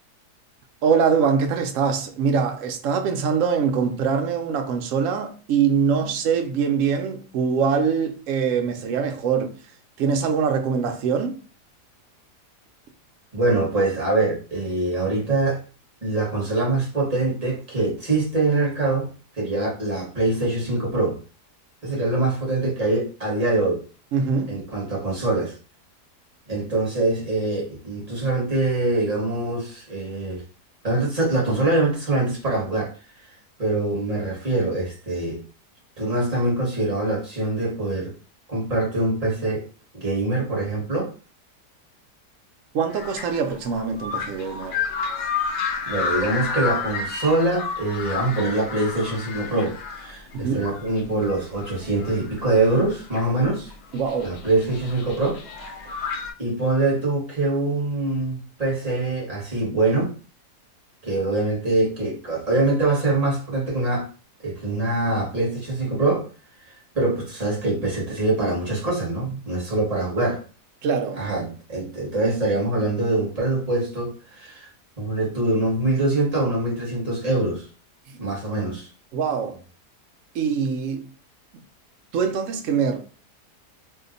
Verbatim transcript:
Hola, Duban, ¿qué tal estás? Mira, estaba pensando en comprarme una consola y no sé bien bien cuál eh, me sería mejor. ¿Tienes alguna recomendación? Bueno, pues a ver, eh, ahorita la consola más potente que existe en el mercado sería la, la PlayStation cinco Pro. Ese sería lo más potente que hay a día de hoy Ujú. en cuanto a consolas. Entonces, eh, tú solamente, digamos, eh, la, la consola obviamente solamente es para jugar, pero me refiero, este, tú no has también considerado la opción de poder comprarte un P C gamer, por ejemplo. ¿Cuánto costaría aproximadamente un P C gamer? Bueno, digamos que la consola, eh, vamos a poner la PlayStation cinco Pro, estaría como por los ochocientos y pico de euros, más o menos, Wow. la PlayStation cinco Pro. Y ponle tú que un P C así bueno, que obviamente, que obviamente va a ser más potente que una, eh, que una PlayStation cinco Pro, pero pues tú sabes que el P C te sirve para muchas cosas, ¿no? No es solo para jugar. Claro. Ajá, ent- entonces estaríamos hablando de un presupuesto. Ponle tú de unos mil doscientos a unos mil trescientos euros, más o menos. Wow. ¿Y tú entonces qué me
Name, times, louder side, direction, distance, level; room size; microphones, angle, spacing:
voice 1, 0.8-9.6 10.0-11.4 24.1-24.6 42.7-44.7 50.3-50.6 53.9-54.4 70.8-71.3 78.1-78.2 79.1-79.6 80.3-81.1 82.1-83.0, right 6 dB, 65° right, 0.8 m, -23 dB
voice 2, 13.3-15.6 16.0-21.2 21.8-23.8 24.5-25.6 26.5-30.4 30.8-32.9 33.6-35.4 36.0-38.1 38.5-39.7 39.9-41.1 45.9-53.7 54.2-55.4 56.4-60.1 61.0-64.1 64.4-66.3 66.9-70.4 71.2-74.7 75.0-77.7 78.2-78.9, right 2 dB, 30° right, 0.9 m, -24 dB
sound 1, 42.9-56.3, left 5 dB, 70° left, 0.6 m, -31 dB
2.8 x 2.2 x 3.8 m
omnidirectional pair, 1.8 m